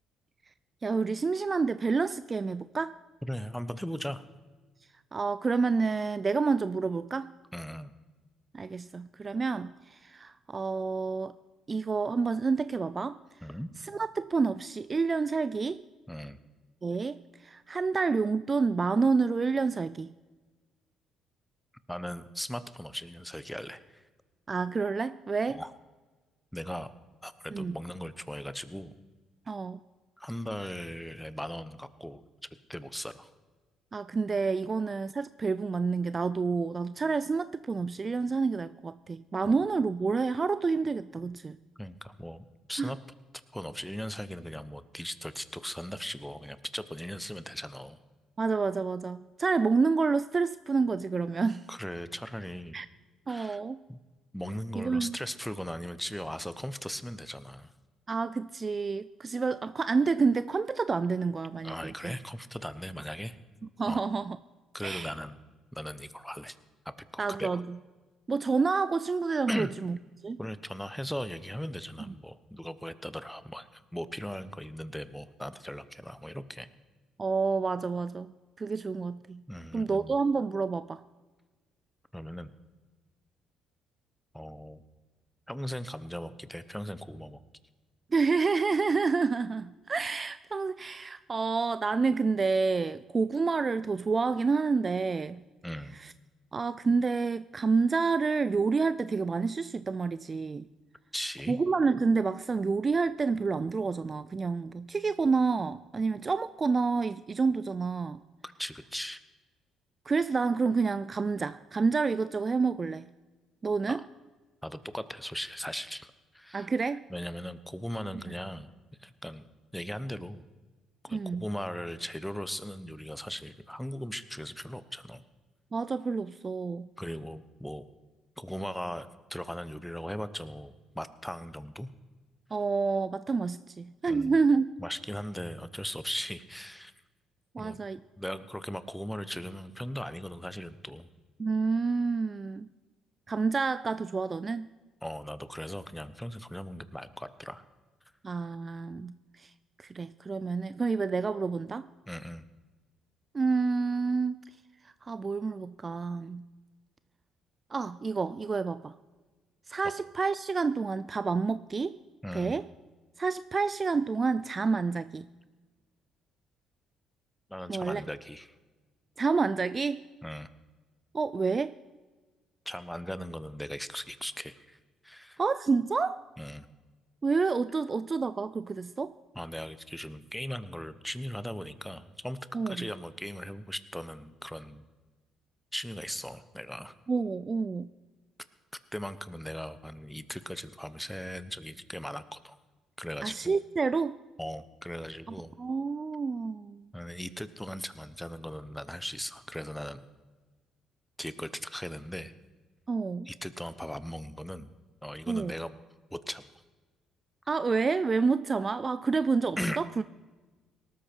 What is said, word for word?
야, 우리 심심한데 밸런스 게임 해볼까? 그래, 한번 해보자. 어, 그러면은 내가 먼저 물어볼까? 응, 알겠어. 그러면, 어, 이거 한번 선택해봐봐. 응, 스마트폰 없이 일 년 살기. 응. 네. 한 달 용돈 만 원으로 일 년 살기. 나는 스마트폰 없이 일 년 살기 할래. 아, 그럴래? 왜? 어. 내가 아무래도 음, 먹는 걸 좋아해가지고, 어. 한 달에 만 원 갖고 절대 못 살아. 아, 근데 이거는 살짝 벨붕 맞는 게 나도, 나도 차라리 스마트폰 없이 일 년 사는 게 나을 것 같아. 만 원으로 뭘 해? 하루도 힘들겠다, 그치? 그러니까 뭐, 스마트폰 없이 일 년 살기는 그냥 뭐 디지털 디톡스 한답시고, 그냥 피처폰 일 년 쓰면 되잖아. 맞아, 맞아, 맞아. 차라리 먹는 걸로 스트레스 푸는 거지, 그러면. 그래, 차라리 어. 먹는 걸로 이건, 스트레스 풀거나 아니면 집에 와서 컴퓨터 쓰면 되잖아. 아, 그치. 그 집에, 아, 컴- 안 돼. 근데 컴퓨터도 안 되는 거야, 만약에 아, 그래? 이게. 컴퓨터도 안 돼, 만약에? 어. 그래도 나는, 나는 이걸로 할래. 앞에 거 나도, 그대로. 나도. 뭐, 전화하고 친구들이랑 그러지, 뭐. 그치? 그래, 전화해서 얘기하면 되잖아. 뭐, 누가 뭐 했다더라. 뭐, 뭐 필요한 거 있는데, 뭐, 나한테 연락해라. 뭐, 이렇게. 어, 맞아, 맞아. 그게 좋은 것 같아. 그럼 너도 음, 한번 물어봐봐. 그러면은, 어, 평생 감자 먹기 대 평생 고구마 먹기. 평생, 어, 나는 근데 고구마를 더 좋아하긴 하는데, 음, 아, 근데 감자를 요리할 때 되게 많이 쓸 수 있단 말이지. 그치? 고구마는 근데 막상 요리할 때는 별로 안 들어가잖아. 그냥 뭐 튀기거나 아니면 쪄먹거나 이, 이 정도잖아. 그치, 그치. 그래서 난 그럼 그냥 감자. 감자로 이것저것 해 먹을래. 아, 너는? 나도 똑같아, 소식, 사실. 아, 그래? 왜냐면은 고구마는 그냥 약간 얘기한 대로 그냥 응. 고구마를 재료로 쓰는 요리가 사실 한국 음식 중에서 별로 없잖아. 맞아, 별로 없어. 그리고 뭐 고구마가 들어가는 요리라고 해봤자 뭐 마탕 정도? 어, 마탕 맛있지. 음, 맛있긴 한데 어쩔 수 없이 뭐 맞아. 내가 그렇게 막 고구마를 즐기는 편도 아니거든 사실은 또. 음, 감자가 더 좋아, 너는? 어 나도 그래서 그냥 평생 감자 먹는 게 나을 것 같더라. 아, 그래. 그러면은, 그럼 이번에 내가 물어본다? 응응. 음, 아, 뭘 물어볼까? 아, 이거, 이거 해봐봐. 어, 사십팔 시간 동안 밥 안 먹기 응. 대 사십팔 시간 동안 잠 안 자기. 나는 뭐 잠 안 할래? 자기. 잠 안 자기? 응. 어, 왜? 잠 안 자는 거는 내가 익숙, 익숙해. 아, 진짜? 응. 왜? 어쩌, 어쩌다가 그렇게 됐어? 아, 내가 요즘 게임하는 걸 취미로 하다 보니까 처음부터 끝까지 어, 한번 게임을 해보고 싶다는 그런 취미가 있어, 내가. 어, 어. 그때만큼은 내가 한 이틀까지 밤을 샌 적이 꽤 많았거든. 아, 그래가지고, 실제로? 어, 어, 그래가지고, 나는 이틀 동안 잠 안 자는 거는 난 할 수 있어. 그래서 나는 뒤에 걸 택하게 되는데, 어, 이틀 동안 밥 안 먹는 거는, 어, 이거는 어. 내가 못 참아. 아, 왜? 왜 못 참아? 아, 그래 본 적 없어? 굴...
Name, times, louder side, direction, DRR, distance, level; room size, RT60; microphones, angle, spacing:
voice 1, 0.8-3.0 5.1-7.3 8.5-11.3 11.7-13.2 13.9-15.8 16.8-20.1 24.5-25.6 27.5-27.7 29.5-29.8 33.9-41.6 42.8-42.9 48.4-51.7 52.7-52.9 53.3-53.8 54.8-55.2 58.1-62.1 63.8-64.4 64.8-65.1 67.2-67.8 68.3-70.0 70.2-70.4 77.2-79.4 79.7-81.0 88.1-95.4 96.0-96.1 96.5-100.7 101.5-108.2 110.1-113.1 113.6-114.0 116.5-117.1 121.1-121.5 125.7-126.9 132.5-134.7 137.5-138.0 141.4-142.7 143.3-144.7 148.2-149.5 149.8-151.9 153.3-154.4 154.8-156.4 157.7-159.0 159.7-162.0 162.3-162.7 163.2-165.3 167.7-168.0 169.2-170.0 171.1-171.7 175.4-176.2 177.2-179.1 182.5-182.9 187.1-187.9 193.2-194.2 195.3-196.9 202.9-203.3 205.3-205.5 207.5-210.0, right 4 dB, 30° right, 15 dB, 0.4 m, -29 dB
voice 2, 3.2-4.2 7.5-7.9 13.4-13.7 16.1-16.4 21.9-24.0 25.5-25.7 26.5-26.9 27.2-28.9 30.2-32.2 32.7-33.3 39.4-39.6 41.8-43.0 43.5-48.0 51.7-52.8 53.3-53.6 53.9-54.0 54.3-57.7 61.6-63.4 63.9-64.0 64.7-65.4 65.7-66.6 66.8-67.6 69.5-69.7 70.4-76.7 79.5-80.2 82.1-82.5 84.3-84.8 85.5-87.4 95.6-96.0 101.1-101.6 108.4-109.2 113.9-114.1 114.6-116.7 117.1-118.7 119.0-119.5 119.7-120.4 121.0-125.2 127.0-127.9 128.4-131.9 134.1-134.4 134.8-136.9 137.6-137.8 138.2-141.1 145.0-147.6 152.1-152.4 162.2-162.6 167.5-168.5 170.2-170.5 172.7-174.8 175.0-175.4 176.4-176.7 179.3-182.4 182.7-184.8 185.7-186.9 188.9-192.6 193.0-193.5 194.4-195.5 196.9-200.1 201.2-202.3 203.2-204.7 205.0-205.8 206.1-206.4 209.6-209.8, equal, 5° left, 14 dB, 0.9 m, -38 dB
18.5 x 13.0 x 4.5 m, 1.3 s
cardioid pair, 85°, 0 cm